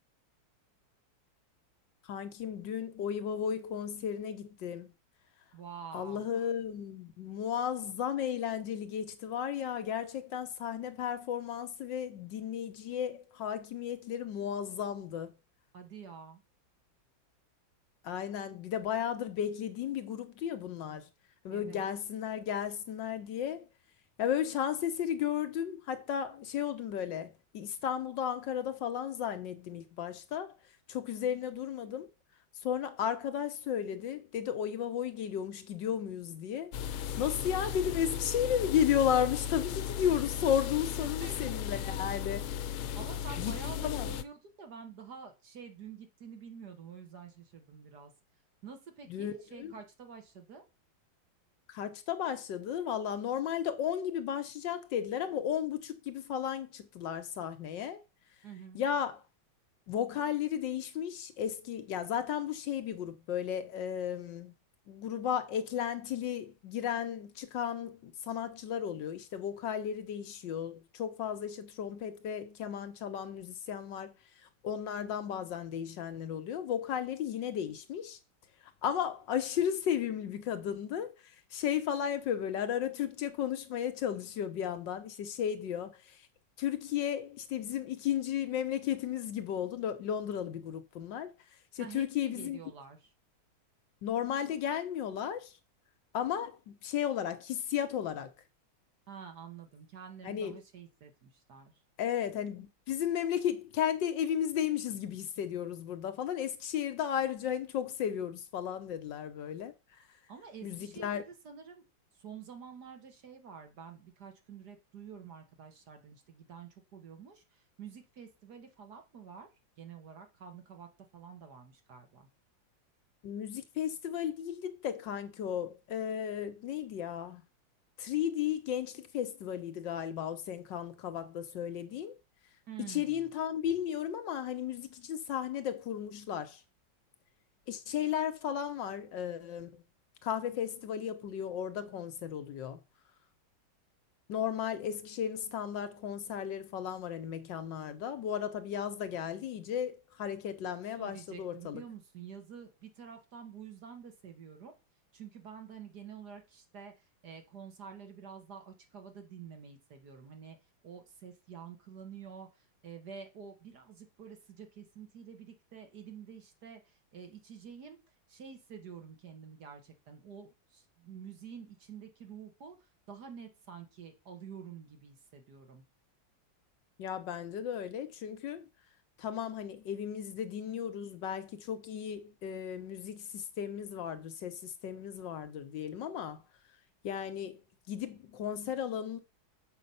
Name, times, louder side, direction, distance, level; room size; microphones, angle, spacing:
voice 1, 2.0-4.9 5.9-15.3 18.0-21.1 21.4-23.7 24.2-30.6 30.9-32.1 32.6-36.7 37.2-42.9 43.4-44.1 49.1-49.8 51.7-58.0 58.7-59.2 59.9-64.5 64.9-78.2 78.8-86.3 86.6-91.3 91.7-92.6 94.0-95.6 96.1-98.3 100.2-100.6 102.0-110.1 110.6-111.2 123.2-127.4 128.0-132.2 132.9-136.6 137.7-139.8 140.2-142.8 144.3-151.8 177.0-178.6 179.2-186.4 187.0-187.6 187.9-189.2, left 9 dB, 70° left, 1.4 m, -34 dB
voice 2, 5.5-6.3 15.7-16.4 21.5-21.9 41.0-41.6 42.9-48.1 48.6-50.6 58.4-58.8 91.8-93.1 99.1-101.7 110.3-111.8 112.1-119.5 119.8-122.3 132.7-133.2 150.9-154.7 155.1-156.9 157.2-160.6 160.8-168.0 168.3-172.8 173.1-175.8, right 7 dB, 55° right, 1.9 m, -48 dB
sound 1, 36.7-44.2, left 9 dB, 90° left, 1.4 m, -36 dB
7.5 x 5.2 x 5.4 m
omnidirectional pair, 2.2 m